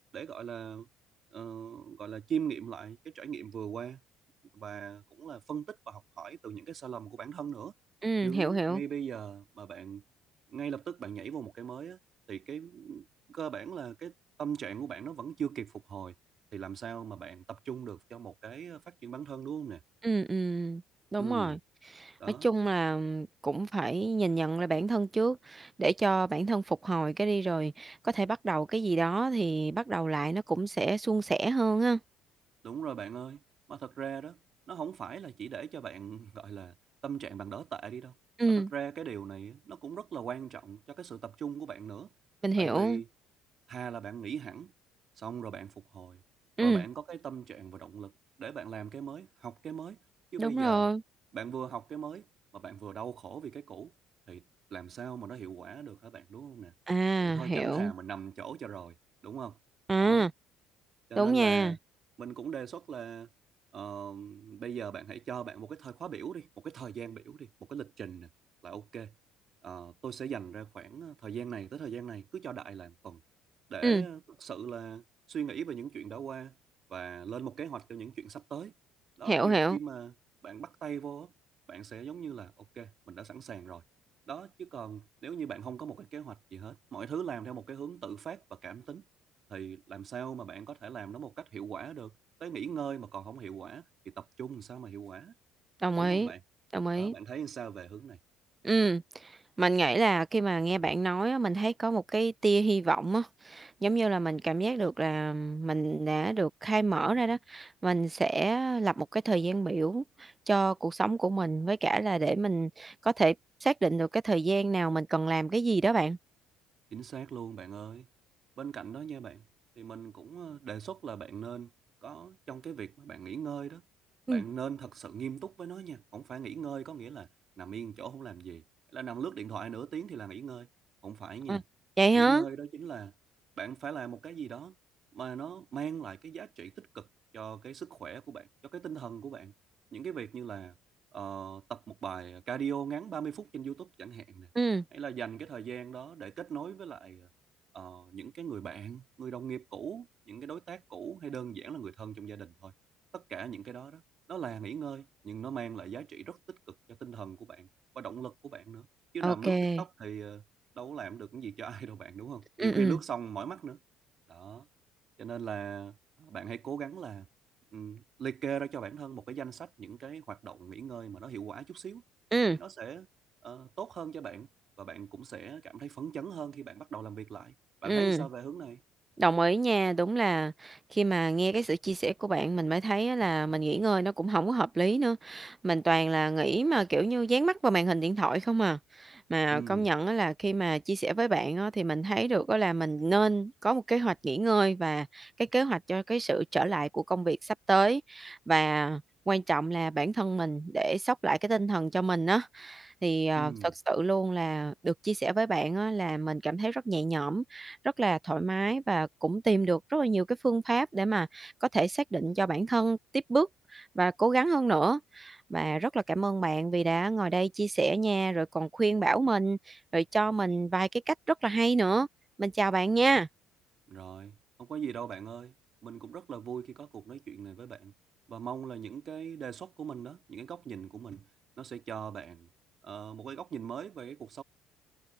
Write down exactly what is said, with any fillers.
để, gọi là, ờ, gọi là, chiêm nghiệm lại cái trải nghiệm vừa qua và cũng là phân tích và học hỏi từ những cái sai lầm của bản thân nữa. Ừm, hiểu, Chứ hiểu. ngay bây giờ mà bạn ngay lập tức bạn nhảy vô một cái mới á, thì cái cơ bản là cái tâm trạng của bạn nó vẫn chưa kịp phục hồi, thì làm sao mà bạn tập trung được cho một cái, ơ, phát triển bản thân, đúng hông nè? Ừm, ừm, đúng rồi. Ừm, Nói đó. chung là cũng phải nhìn nhận lại bản thân trước để cho bản thân phục hồi cái đi rồi có thể bắt đầu cái gì đó thì bắt đầu lại nó cũng sẽ suôn sẻ hơn ha. Đúng rồi bạn ơi. Mà thật ra đó, nó hổng phải là chỉ để cho bạn, gọi là, tâm trạng bạn đỡ tệ đi đâu, mà thật Ừm. ra cái điều này á, nó cũng rất là quan trọng cho cái sự tập trung của bạn nữa. Mình Tại hiểu. vì thà là bạn nghỉ hẳn, xong rồi bạn phục hồi, rồi Ừm. bạn có cái tâm trạng và động lực để bạn làm cái mới, học cái mới. Chứ bây Đúng giờ rồi. bạn vừa học cái mới mà bạn vừa đau khổ vì cái cũ thì làm sao mà nó hiệu quả được hả bạn, đúng hông nè? Vậy À, thôi chẳng hiểu. thà mình nằm chỗ cho rồi, đúng hông? Đó, À, cho đúng nên nha. là mình cũng đề xuất là, ờ, bây giờ bạn hãy cho bạn một cái thời khóa biểu đi, một cái thời gian biểu đi, một cái lịch trình nè, là ô kê, ờ, tôi sẽ dành ra khoảng, ơ, thời gian này tới thời gian này, cứ cho đại là một tuần, để Ừm. thực sự là suy nghĩ về những chuyện đã qua và lên một kế hoạch cho những chuyện sắp tới. Đó, Hiểu, thì hiểu. khi mà bạn bắt tay vô á, bạn sẽ giống như là, ô kê, mình đã sẵn sàng rồi. Đó, chứ còn nếu như bạn hông có một cái kế hoạch gì hết, mọi thứ làm theo một cái hướng tự phát và cảm tính, thì làm sao mà bạn có thể làm nó một cách hiệu quả được. Tới nghỉ ngơi mà còn hổng hiệu quả thì tập trung làm sao mà hiệu quả, Đồng đúng hông ý, bạn? đồng Đó, ý. bạn thấy sao về hướng này? Ừm, mình nghĩ là khi mà nghe bạn nói á, mình thấy có một cái tia hy vọng á. Giống như là mình cảm giác được là mình đã được khai mở ra đó, mình sẽ lập một cái thời gian biểu cho cuộc sống của mình, với cả là để mình có thể xác định được cái thời gian nào mình cần làm cái gì đó bạn. Chính xác luôn bạn ơi. Bên cạnh đó nha bạn, thì mình cũng, ơ, đề xuất là bạn nên có trong cái việc mà bạn nghỉ ngơi đó, Ừm. bạn nên thật sự nghiêm túc với nó nha. Hổng phải nghỉ ngơi có nghĩa là nằm yên chỗ hông làm gì, là nằm lướt điện thoại nửa tiếng thì là nghỉ ngơi, hổng phải À, nha. vậy Nghỉ hả? ngơi đó chính là bạn phải làm một cái gì đó mà nó mang lại cái giá trị tích cực cho cái sức khỏe của bạn, cho cái tinh thần của bạn. Những cái việc như là, ờ, tập một bài, ờ, cardio ngắn ba mươi phút trên YouTube chẳng hạn nè, Ừm. hay là dành cái thời gian đó để kết nối với lại, ờ, ờ, những cái người bạn, người đồng nghiệp cũ, những cái đối tác cũ hay đơn giản là người thân trong gia đình thôi. Tất cả những cái đó đó, nó là nghỉ ngơi, nhưng nó mang lại giá trị rất tích cực cho tinh thần của bạn và động lực của bạn nữa. Chứ Ô nằm lướt kê. TikTok thì, ờ, đâu có làm được cái gì cho ai đâu bạn, đúng hông? Ừm, Nhiều khi ừm. lướt xong mỏi mắt nữa. Đó, cho nên là, ờ, bạn hãy cố gắng là, ừm, liệt kê ra cho bản thân một cái danh sách những cái hoạt động nghỉ ngơi mà nó hiệu quả chút xíu, Ừm. thì nó sẽ, ờ, tốt hơn cho bạn và bạn cũng sẽ cảm thấy phấn chấn hơn khi bạn bắt đầu làm việc lại. Bạn thấy Ừm. sao về hướng này? Đồng ý nha. Đúng là khi mà nghe cái sự chia sẻ của bạn mình mới thấy á là mình nghỉ ngơi nó cũng hổng có hợp lý nữa. Mình toàn là nghĩ mà, kiểu như, dán mắt vào màn hình điện thoại không à. Mà công Ừm. nhận á là khi mà chia sẻ với bạn á thì mình thấy được á là mình nên có một kế hoạch nghỉ ngơi và cái kế hoạch cho cái sự trở lại của công việc sắp tới. Và quan trọng là bản thân mình để xốc lại cái tinh thần cho mình á. Thì, ờ, Ừm. thật sự luôn là được chia sẻ với bạn á là mình cảm thấy rất nhẹ nhõm, rất là thoải mái và cũng tìm được rất là nhiều cái phương pháp để mà có thể xác định cho bản thân tiếp bước và cố gắng hơn nữa. Và rất là cảm ơn bạn vì đã ngồi đây chia sẻ nha, rồi còn khuyên bảo mình, rồi cho mình vài cái cách rất là hay nữa. Mình chào bạn nha. Rồi, hông có gì đâu bạn ơi. Mình cũng rất là vui khi có cuộc nói chuyện này với bạn và mong là những cái đề xuất của mình đó, những cái góc nhìn của mình nó sẽ cho bạn, ờ, một cái góc nhìn mới về cái cuộc sống.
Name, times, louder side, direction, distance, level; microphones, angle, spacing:
voice 1, 0.1-0.9 1.3-4.0 4.5-7.7 8.2-10.0 10.5-12.0 12.3-16.1 16.5-19.8 21.2-21.6 22.2-22.5 32.6-33.4 33.7-34.4 34.7-36.8 37.0-38.2 38.7-42.1 42.6-43.1 43.7-44.7 45.2-46.2 46.6-48.1 48.4-50.0 50.3-50.9 51.3-52.3 52.5-53.9 54.3-54.4 54.7-56.7 57.2-58.9 59.2-59.6 60.0-60.3 61.1-61.8 62.2-63.3 63.7-68.3 68.6-69.1 69.6-73.2 73.7-76.6 76.9-78.7 79.2-80.1 80.4-81.3 81.7-83.8 84.3-89.1 89.5-92.1 92.4-95.3 96.0-96.4 97.0-98.2 116.9-118.1 118.6-119.4 119.8-121.7 122.0-123.9 124.3-127.3 127.6-128.6 128.9-130.7 131.0-131.6 132.1-133.1 133.6-134.7 135.1-137.1 137.3-139.5 139.9-140.7 141.1-144.5 144.9-147.3 147.7-152.7 153.1-154.0 154.3-157.7 157.9-158.9 159.1-160.4 160.8-163.8 164.3-164.7 165.2-167.3 167.7-172.0 172.5-173.1 173.4-174.5 174.8-177.6 177.8-178.8 189.5-189.9 203.3-203.7 223.9-225.5 225.8-227.9 228.3-231.3 231.6-232.5 232.8-234.4, right 8 dB, 45° right, 2.2 m, -40 dB
voice 2, 8.0-8.8 20.0-20.8 21.1-21.6 21.9-32.0 38.4-38.7 42.4-43.0 46.6-46.8 50.4-51.0 56.9-57.9 59.9-60.3 61.2-61.8 73.8-74.1 79.3-79.8 95.8-96.3 96.7-97.1 98.6-113.4 113.6-116.2 124.3-124.4 131.5-131.6 132.0-132.5 144.6-144.8 159.2-159.8 162.6-163.0 172.3-172.6 177.8-178.3 179.2-222.1 222.4-223.3, right 3 dB, 25° right, 0.7 m, -28 dB
hypercardioid pair, 55°, 0 cm